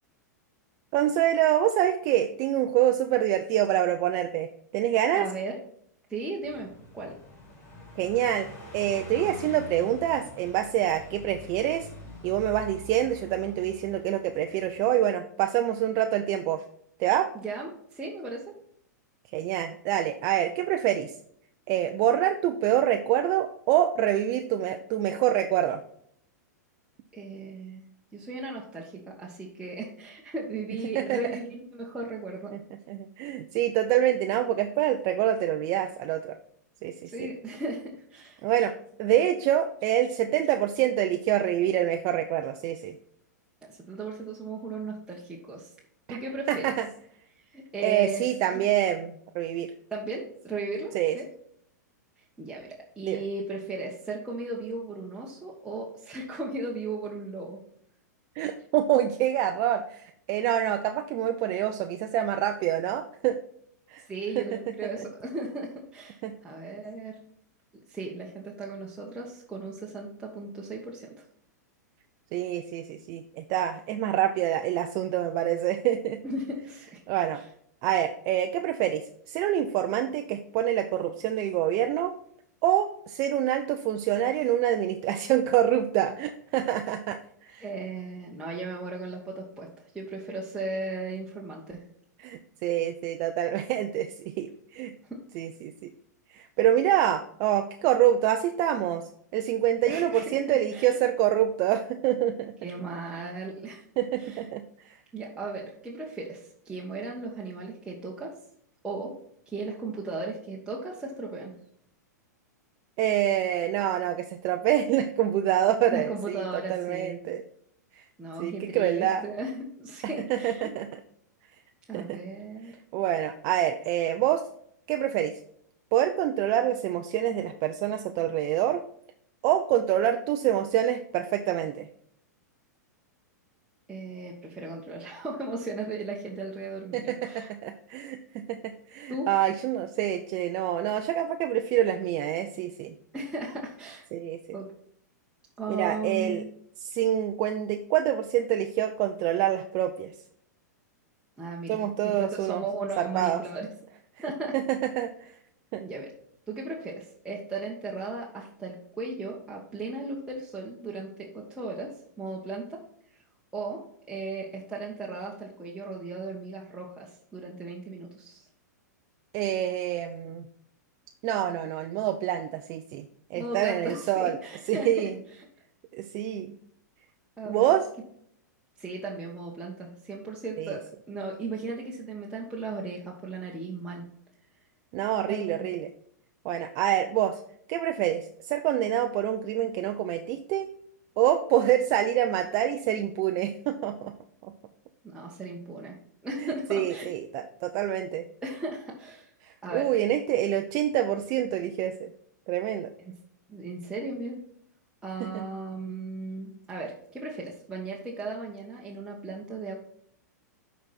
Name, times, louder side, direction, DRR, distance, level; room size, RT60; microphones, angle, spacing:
voice 1, 0.9-4.5 4.7-5.3 8.0-8.5 8.7-11.9 12.2-16.6 17.0-17.3 19.3-21.1 21.7-25.8 30.9-31.2 32.5-32.6 32.9-36.4 36.8-37.3 38.4-38.7 39.0-43.0 46.1-46.2 46.5-46.9 47.8-49.7 50.9-51.2 53.0-53.2 58.4-63.4 63.9-64.0 64.4-64.5 65.0-65.1 66.2-66.3 72.3-76.2 77.1-77.4 77.8-82.1 82.6-87.7 92.2-94.9 95.3-95.9 96.3-99.0 99.3-102.5 104.0-104.6 113.0-117.4 117.9-118.0 118.4-119.3 120.3-120.9 121.9-122.2 122.9-124.4 124.9-125.4 125.9-128.8 129.4-131.9 136.9-142.9 144.1-144.6 145.7-146.4 146.8-150.1 151.7-152.6 153.0-153.4 154.5-155.3 155.7-155.8 169.3-170.4 171.2-173.1 173.3-174.4 174.7-175.2 175.9-176.5 177.5-177.8 180.6-180.8 184.9-185.9 186.4-187.4 187.7-190.7 191.2-194.1 194.4-194.5 196.4-198.2 199.4-202.1 202.5-202.9 205.2-205.4, right 12 dB, 40° right, 7 dB, 0.6 m, -26 dB
voice 2, 5.2-5.6 6.1-7.2 17.4-18.4 27.1-27.8 28.1-32.5 37.0-38.4 43.7-45.7 46.1-46.7 47.5-48.6 49.9-51.3 52.4-57.6 64.1-67.2 67.9-71.1 76.2-77.0 77.3-77.5 87.6-89.7 89.9-91.8 95.1-95.2 99.9-101.0 102.6-103.8 104.2-104.5 105.1-108.3 108.8-109.1 109.5-111.6 115.9-117.2 118.2-120.7 121.9-122.8 133.9-137.5 139.1-139.3 143.1-144.0 144.5-144.7 145.6-146.5 151.4-151.8 152.0-153.7 154.2-154.6 155.8-156.1 156.5-162.8 163.1-163.2 163.5-163.8 164.1-168.4 173.3-175.1 177.4-177.7 178.8-184.0 185.3-185.7 195.0-197.1 198.4-199.3 199.6-199.9 203.0-203.2 203.5-204.4 205.0-209.7, right 3 dB, 10° right, -4 dB, 1.3 m, -36 dB
Car passing by, 6.4-14.9, left 1 dB, 20° left, 3.2 m, -45 dB
11.0 x 4.2 x 4.2 m, 0.67 s
hypercardioid pair, 105°, 10 cm